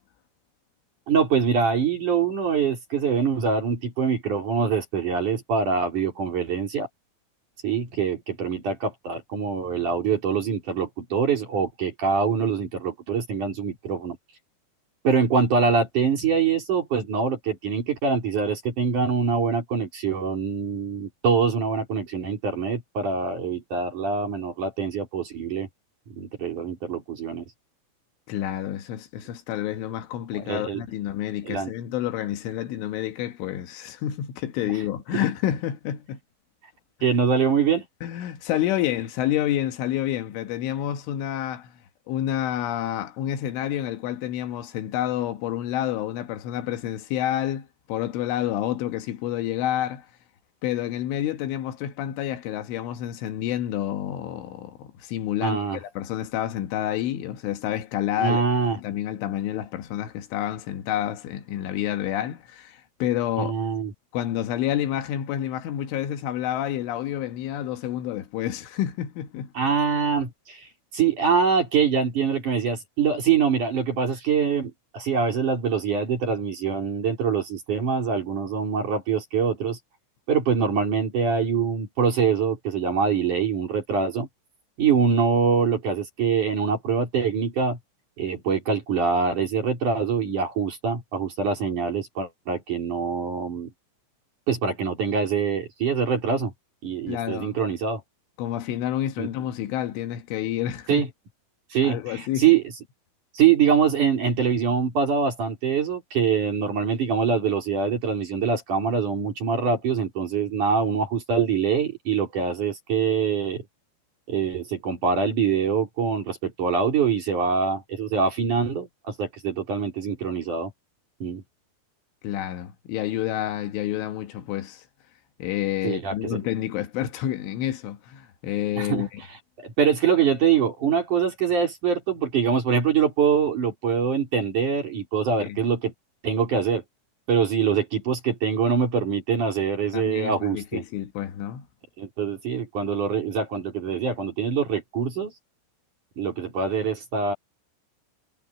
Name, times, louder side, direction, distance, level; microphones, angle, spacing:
voice 1, 1.1-6.9 7.6-14.2 15.0-25.7 26.2-27.4 30.3-30.8 31.4-31.7 35.1-35.2 37.0-37.8 55.4-55.8 58.2-58.8 63.4-63.9 69.5-70.7 70.9-79.8 80.3-84.3 84.8-87.8 88.2-93.7 94.5-96.5 96.8-98.0 99.2-99.3 100.9-101.1 101.7-102.6 103.3-113.6 114.3-120.7 121.2-121.4 125.8-126.4 128.8-129.0 129.6-135.9 136.2-136.8 137.3-140.8 142.0-145.3 146.2-147.3, right 6 dB, 40° right, 4.6 m, -24 dB
voice 2, 28.3-36.2 37.0-37.1 38.0-41.7 42.1-50.1 50.6-58.4 58.8-63.5 64.1-69.5 97.1-97.6 98.4-101.1 101.8-102.5 122.2-124.8 125.4-129.2 135.4-135.6 139.9-141.7, left 12 dB, 75° left, 3.8 m, -29 dB
omnidirectional pair, 5.8 m